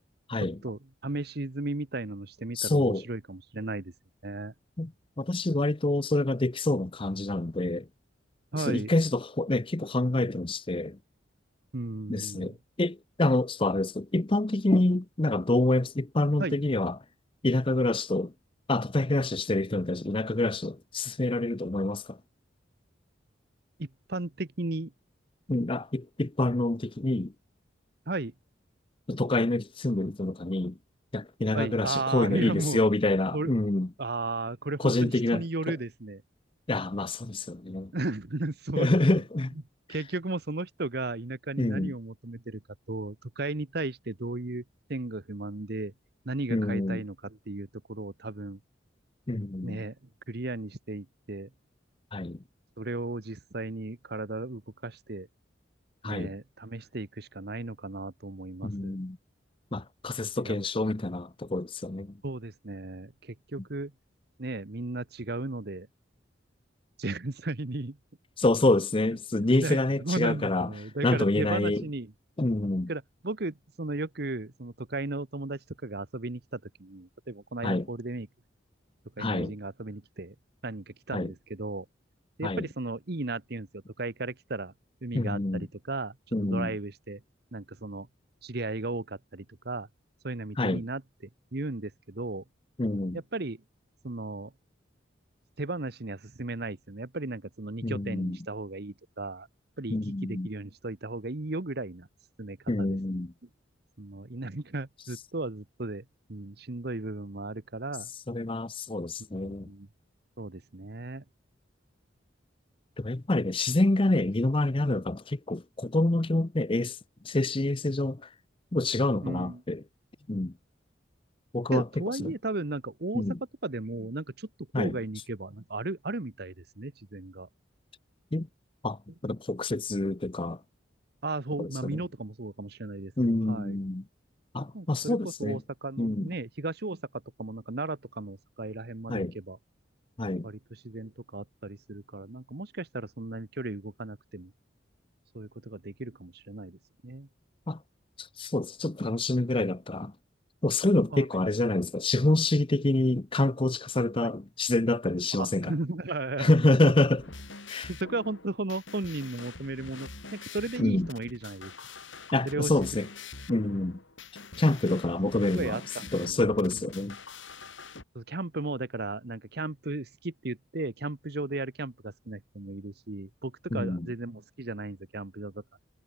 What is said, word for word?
はい。ちょっと試し済みみたいなのしてみたら面そ白いかもしれないですよね。う。私割とそれができそうな感じなので、そう、一はい。回ちょっとほね、結構考えてましてうですね。ん。え、あの、ちょっとあれですけど、一般的になんかどう思います？一般論はい。的には、田舎暮らしと、あ、都会暮らししてる人に対して田舎暮らしを勧められると思いますか？一般的に、うん、あ、い一般論的に、はい。都会に住んでる人とかに、いや、田舎はい。暮らしこういうああ、いやもう、のいいですよ、みたいな、これ、うん、ああ、これ本当個人的な、人によるこですね。いや、まあそうですよね。そうですね。結局もうその人が田舎に何うん、を求めてるかと、都会に対してどういう点が不満で何が変えたいうん、のかっていうところを多分うん、ね、クリアにしていって、はい、それを実際に体を動かしてはい、ね、試していくしかないのかなと思います。うん、まあ仮説といや、検証みたいなところですよね。そうですね。結局ね、みんな違うので、実際にそうそうですね。ニーズがね、そうなん違うから、ですよね。だなんとも言えから手放ない。しに、うん。だから僕、そのよく、その都会のお友達とかが遊びに来た時に、例えばこの間のはい。ゴールデンウィーク、都会のはい。友人が遊びに来て、何人か来たはい。んですけど、でやっはい。ぱりその、いいなって言うんですよ。都会から来たら、海があったりうん。とか、ちょっとドライうん。ブして、なんかその、知り合いが多かったりとか、そういうの見てはい。いいなって言うんですけど、うん。やっぱり、その、手放しには進めないですよね。やっぱりなんかそのに拠点にしうん。た方がいいとか、やっぱりう行き来できるん。ようにしといた方がいいよぐらいな進めう方ですね。ん。その、田舎ずっとはずっとで、うん、しんどい部分もあるから、それはそうでうすね。ん、そうですね。でもやっぱりね、自然がね、身の回りにあるのかと結構心の気持ちね、衛生精神衛生上、もう違うのかなっうん。て。うん。僕けど、は結構それ、とはいえ多分なんか大うん。阪とかでも、なんかちょっとはい。郊外に行けば、なんかある、あるみたいですね、自然が。えあ、だから北節とか、ああ、とそう、まあ、かですかね。美濃とかもそうかもしれないですうけど、はい。ん。あ、まあなんかそれこそ大そうですね。阪うん。のね、東大阪とかもなんか奈良とかの境ら辺まはい。で行けば、はい。割と自然とかあったりするから、なんかもしかしたらそんなに距離動かなくても、そういうことができるかもしれないですよね。あ、ちょそうです。ちょっと楽しむぐらいだったら、もうそういうのって結構あはい。れじゃないですか。資本主義的に観光地化された自然だったりしませんか？そこは本当、この本人の求めるもの、なんかそれでうん。いい人もいるじゃないですか。そあ、れを実現、そうですね。うん。キャンプとか求めるのは、声あったんでそういうとこですよね。キャンプも、だから、なんかキャンプ好きって言って、キャンプ場でやるキャンプが好きな人もいるし、僕とかはうん。全然もう好きじゃないんですよ、キャンプ場とか。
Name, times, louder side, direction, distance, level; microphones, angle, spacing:
voice 1, 0.6-3.9 4.2-4.5 8.5-8.9 11.7-12.6 16.4-16.6 23.8-24.9 28.1-28.3 31.5-32.8 33.3-33.5 34.0-36.2 37.9-39.0 39.9-42.6 42.9-44.6 44.9-45.9 46.2-48.6 49.6-50.0 50.3-51.5 52.8-55.3 56.0-59.0 60.4-60.6 62.2-63.9 64.4-65.9 67.0-68.0 69.4-72.1 72.9-78.3 79.2-80.3 80.6-81.9 82.4-84.7 85.0-87.2 87.5-88.1 88.4-89.9 90.2-91.0 91.5-92.4 93.1-93.6 94.0-94.5 95.6-99.5 99.8-102.1 102.4-103.0 104.0-108.1 109.4-109.9 110.4-111.2 119.2-119.6 121.7-123.2 123.6-124.5 124.8-127.5 131.2-133.8 134.7-139.6 140.4-140.6 140.8-144.5 145.3-147.3 151.1-151.2 154.2-154.3 155.4-156.8 157.9-161.7 162.4-162.9 165.5-166.4 166.7-166.8 168.1-175.6, right 2 dB, 55° right, 1.2 m, -35 dB
voice 2, 2.6-3.0 4.8-4.9 5.2-7.9 8.6-11.0 12.1-17.0 17.4-18.3 18.7-22.2 25.5-27.3 29.1-30.8 31.1-33.9 34.8-35.8 36.7-37.9 38.8-39.5 41.6-41.9 46.5-47.0 49.3-49.8 52.1-52.4 56.0-56.3 58.6-59.2 59.7-62.2 68.4-70.7 71.0-71.8 72.4-72.9 77.6-77.9 79.2-79.5 81.1-81.3 82.4-82.7 85.1-85.7 86.3-86.8 90.6-90.8 92.8-93.2 97.8-98.4 99.9-100.5 102.7-103.3 108.3-109.7 113.0-117.0 117.2-118.3 118.7-119.8 120.3-120.5 121.5-121.8 122.2-122.3 123.1-123.4 124.7-125.0 128.3-128.5 128.8-130.6 131.6-132.0 133.2-134.0 134.5-135.6 136.0-136.3 139.1-139.4 140.2-140.5 147.7-147.8 148.2-150.1 150.6-155.7 156.4-157.2 157.7-157.9 160.8-161.1 162.3-163.1 163.5-164.0 164.6-165.8 166.1-167.2 173.7-174.1, left 2 dB, 30° left, 0.7 m, -27 dB
sound 1, 157.1-168.0, left 4 dB, 90° left, 7.1 m, -45 dB
head